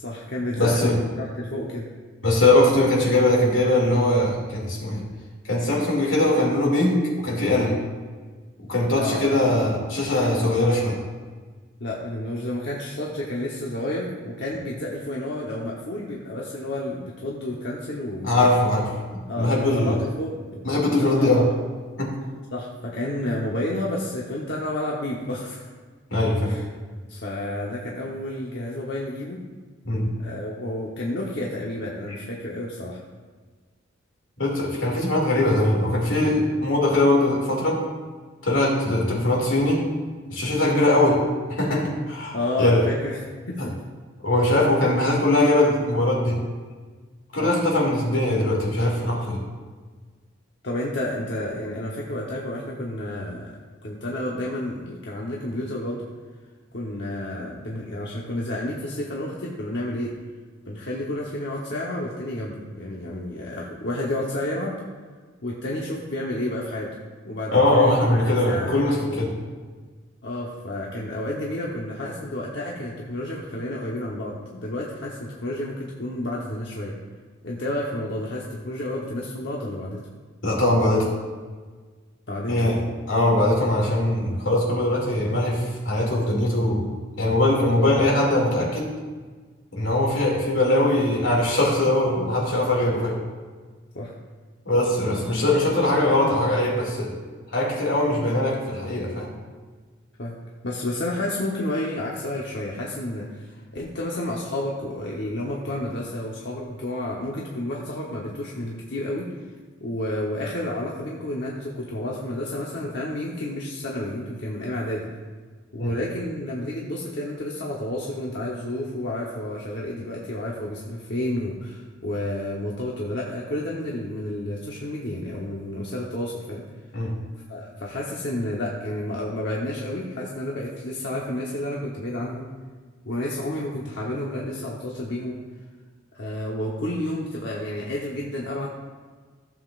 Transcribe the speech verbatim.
صح، كان بس بيتظبط تحت لفوق كده. بس اختي ما كانتش جايبه ده، كانت جايبه اللي هو كان اسمه ايه، كان سامسونج كده وكان لونه بينك وكان فيه قلم وكان تاتش اه كده، شاشه صغيره شويه. لا، مش ما كانش تاتش، كان لسه صغير وكان بيتزق فوق ان هو لو مقفول بيبقى بس ان هو بتوض وتكنسل وكده. عارفه عارفه. اه بحب لو طلعت ال... لفوق بحب بتبوظ. التليفونات دي قوي. صح، فكان موبايلها بس كنت انا بلعب بيه بس. ايوه فاهم. فده كان اول جهاز موبايل نجيبه. مم. آه، وكان نوكيا تقريبا، انا مش فاكر قوي بصراحه. بس كان في سمات غريبه زمان، وكان في موضه كده برضه فتره، طلعت تليفونات صيني شاشتها كبيره قوي. اه انا يعني فاكر. هو مش عارف، وكان الناس كلها جايبه الموبايلات دي، كل الناس اختفى من الدنيا دلوقتي، مش عارف راحوا فين. طب انت انت يعني انا فاكر وقتها واحنا كنا كنت انا دايما كان عندنا كمبيوتر برضه. كنا بن... يعني عشان كنا زهقانين في السكن اختي كنا بنعمل ايه؟ بنخلي كل واحد فينا يقعد ساعة والتاني جنبه، يعني يعني آه، واحد يقعد ساعة يلعب والتاني يشوف بيعمل ايه بقى في حياته، وبعد كده اه احنا يقعد كنا تاني كده، كل ساعة. الناس كانت كده. اه فكان اوقات جميلة، كنا حاسس ان وقتها كانت التكنولوجيا بتخلينا قريبين عن بعض. دلوقتي حاسس ان التكنولوجيا ممكن تكون بعدت الناس شوية. انت ايه رأيك في الموضوع ده؟ حاسس التكنولوجيا قربت الناس من بعض ولا بعدتهم؟ لا طبعا بعدتهم. بعدتهم. يعني اه بعدتهم عشان خلاص كله دلوقتي ماهي في حياته وفي دنيته. يعني الموبايل الموبايل اي حد متأكد ان هو في في بلاوي عن الشخص ده محدش يعرفها غيره، فاهم؟ صح. بس بس مش مش شرط حاجة غلط او حاجة عيب، بس حاجات كتير قوي مش باينة لك في الحقيقة، فاهم؟ فاهم. بس بس انا حاسس ممكن رايي عكس رايك شويه. حاسس ان انت مثلا مع اصحابك اللي هم بتوع المدرسه واصحابك بتوع، ممكن تكون واحد صاحبك ما قابلتوش من كتير قوي، و... واخر علاقه بينكم ان انتوا كنتوا مع بعض في المدرسه مثلا، وكان يمكن مش ثانوي، يمكن كان من ايام اعدادي. مم. ولكن لما تيجي تبص تلاقي ان انتوا لسه على تواصل، وانت عارف ظروفه وعارف هو شغال ايه دلوقتي وعارف هو بيسافر فين و... ومرتبط ولا لا. كل ده من ال... من السوشيال ميديا يعني، او من وسائل التواصل، فاهم؟ مم. ف- فحاسس ان لا يعني ما ما بعدناش قوي. حاسس ان انا بقيت لسه عارف الناس اللي انا كنت بعيد عنهم، وناس عمري ما كنت حاببهم لا لسه على تواصل بيهم. آه وكل يوم بتبقى يعني قادر جدا ابعت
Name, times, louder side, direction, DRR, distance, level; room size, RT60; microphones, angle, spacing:
voice 1, 0.0-1.9 8.9-9.5 10.1-10.6 11.8-18.5 19.3-21.6 22.5-25.7 26.4-26.7 27.1-29.4 30.2-33.0 42.3-43.7 47.4-47.5 50.6-53.6 53.8-56.0 56.7-60.1 60.7-64.7 65.4-66.9 67.2-69.2 70.2-77.0 77.4-80.0 82.3-82.8 93.9-94.1 100.2-100.4 100.6-109.3 109.8-115.1 115.7-126.6 127.5-132.5 133.0-135.4 136.1-138.7, left 1 dB, 60° left, -3 dB, 1.0 m, -30 dB
voice 2, 0.6-0.9 2.2-5.0 5.4-7.8 8.7-11.0 18.2-18.9 19.4-20.0 20.6-21.5 22.0-22.1 26.1-26.6 29.8-30.1 34.4-37.8 38.4-39.9 40.3-41.2 41.5-42.8 43.6-43.7 44.2-46.4 47.3-49.4 67.5-69.3 80.4-81.1 82.5-82.8 83.1-88.9 89.8-93.2 94.7-97.1 97.5-99.3 115.8-115.9 126.9-127.2, left 1 dB, 85° left, -3 dB, 2.5 m, -21 dB
15.0 x 7.4 x 2.5 m, 1.5 s
head